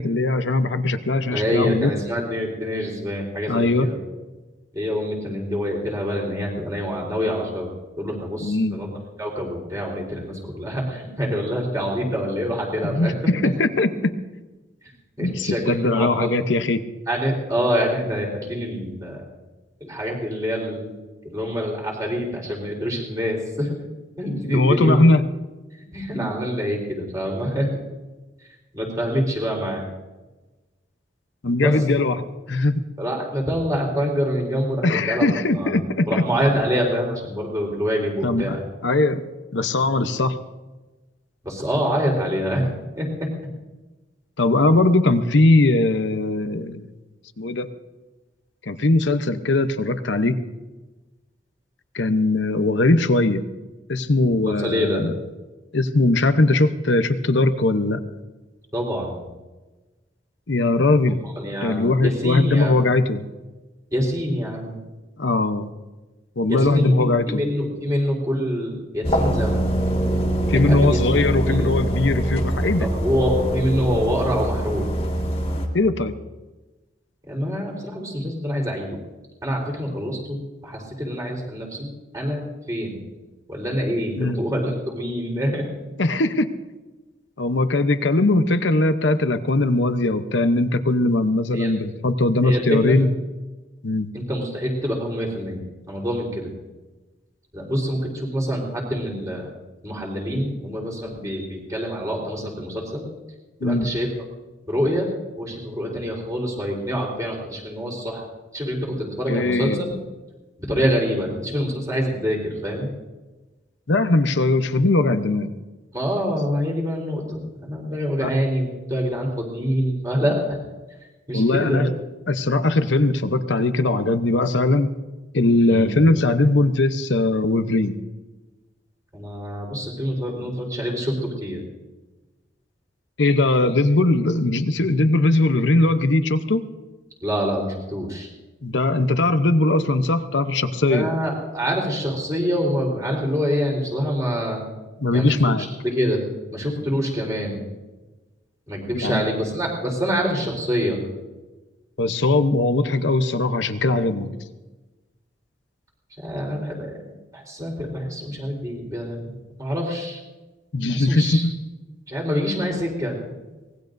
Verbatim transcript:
اللي هي عشان انا بحب شكلها، عشان شكلها هي كان اسمها موت. دينيرز باين حاجه زي ايوه. كده. هي أم التنين ويقتلها بقى إن هي هتبقى ناوية ناوية على شر. تقول له إحنا بص مم. ننظف الكوكب وبتاع ونقتل الناس كلها. يقول لها أنت عبيطة ولا إيه؟ روح قتلها فاهم. الستات شكلك دول معاهم موظف. حاجات يا اخي. يعني أه يعني إحنا قاتلين ال- الحاجات اللي هي ال- اللي هم العفاريت عشان ما يقتلوش الناس. نسيت تموتهم الجنود. احنا. إحنا عملنا إيه كده فاهم. ما اتفهمتش بقى معاه. جابت دي بس لوحده. راح مطلع الطنجر من جنبه راح مديها لها في النار. وراح معيط عليها فاهم عشان برضه الواجب طب وبتاع. ايوه، بس هو عمل الصح. بس اه عيط عليها. طب انا برضو كان في آه، اسمه ايه ده، كان في مسلسل كده اتفرجت عليه، كان آه، هو غريب شويه. اسمه مسلسل ايه ده؟ آه، اسمه مش عارف انت شفت شفت دارك ولا لا؟ طبعا. يا راجل. طبعا يا عم الواحد الواحد ياسين يا دماغه عم. وجعته. ياسين يا عم. اه والله الواحد دماغه ياسين في وجعته. منه في منه كل ياسين زمن. في منه هو هتخلي صغير وفي منه هو كبير وفي منه ايه ده؟ هو في منه هو اقرع ومحروق. ايه ده طيب؟ يعني انا بصراحه بص المسلسل ده انا عايز اعيده. انا على فكره خلصته وحسيت ان انا عايز اسال نفسي انا فين ولا انا ايه مم. ولا انتوا مين. هما كانوا بيتكلموا في الفكرة اللي هي بتاعت الأكوان الموازية وبتاع، إن أنت كل ما مثلا هي بتحط قدام هي الفكره. اختيارين. مم. انت مستحيل تبقى فاهم مية في المية. انا ضامن كده. لا بص ممكن تشوف مثلا حد من ال- المحللين هم مثلا بي- بيتكلم على لقطه مثلا في المسلسل. تبقى انت مم. شايفها برؤيه وهو شايفها برؤيه تانيه خالص وهيقنعك فعلا وتكتشف ان هو الصح. تشوف انت كنت بتتفرج على أوكي. المسلسل بطريقه غريبه. تكتشف ان المسلسل عايز يتذاكر فاهم. لا إحنا مش مش فاضيين وجع الدماغ. ما اه ما هي دي بقى النقطه. انا دماغي وجعاني انتوا يا جدعان فاضيين فلا. مش والله أنا آخر كده. الصراحة آخر فيلم اتفرجت عليه كده وعجبني بقى فعلا، مم. الفيلم بتاع ديدبول فيس وولفرين. انا بص الفيلم ما اتفرجتش عليه بس شفته كتير. إيه ده ديدبول؟ مش ديدبول فيس وولفرين اللي هو الجديد شفته؟ لا لا ما شفتوش. ده أنت تعرف ديدبول أصلا صح؟ تعرف الشخصية؟ آه عارف الشخصية وعارف اللي هو إيه يعني بصراحة ما ما يعني ما بيجيش شفتوش معاك. قبل كده ما شفتلوش كمان. ما أكدبش عليك يعني بس أنا بس أنا عارف الشخصية. بس هو هو مضحك أوي الصراحة عشان كده عجبني. مش عارف أنا بحب بحسها كده بحسه مش عارف إيه ب- ما أعرفش. بحسه مش مش عارف ما بيجيش معايا سكة.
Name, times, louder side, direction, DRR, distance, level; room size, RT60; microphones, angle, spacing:
voice 1, 0.0-1.9 3.5-3.9 8.4-8.8 12.9-14.1 15.2-16.8 24.4-25.2 31.4-32.2 32.5-32.8 34.8-36.2 38.2-39.2 39.5-40.4 44.4-46.8 47.4-47.7 48.7-50.4 51.9-53.4 53.9-55.1 55.7-58.0 60.5-61.2 61.6-63.3 65.2-65.7 66.4-67.4 70.5-72.9 75.7-76.1 84.1-84.4 86.0-86.5 87.4-93.1 93.8-94.1 103.6-103.9 109.3-109.9 113.9-115.5 118.2-118.3 121.3-121.9 122.3-124.9 125.3-128.0 133.2-136.6 138.6-141.1 145.0-145.7 149.0-149.2 152.0-154.4 160.7-161.5, left 2 dB, 75° left, 9 dB, 0.9 m, -20 dB
voice 2, 1.3-4.0 4.7-7.7 8.0-8.9 9.2-13.2 15.2-16.3 17.1-19.2 19.9-21.0 21.2-23.7 24.2-25.0 25.9-27.7 28.7-29.8 31.6-31.7 33.0-35.7 36.1-38.6 41.4-42.7 43.0-43.1 54.3-55.0 58.7-59.1 61.2-62.8 63.9-64.8 66.5-69.7 70.5-71.0 71.5-71.6 72.8-74.9 77.3-79.0 79.4-83.0 83.5-85.7 91.5-91.7 92.4-93.0 94.1-95.6 95.9-96.5 97.5-99.5 99.8-103.1 103.6-104.1 104.6-105.1 105.4-108.3 108.5-109.9 110.7-112.9 115.9-120.6 121.3-121.8 125.7-126.0 129.1-131.6 137.2-138.3 140.9-144.6 145.1-146.2 146.5-147.6 148.7-151.0 156.2-159.3 159.6-160.2 160.9-161.4 162.1-163.3, equal, 15° right, -2 dB, 4.0 m, -26 dB
raw airplanes, 69.0-75.7, right 1 dB, 30° left, 2.0 m, -23 dB
24.5 x 19.5 x 2.7 m, 1.2 s
head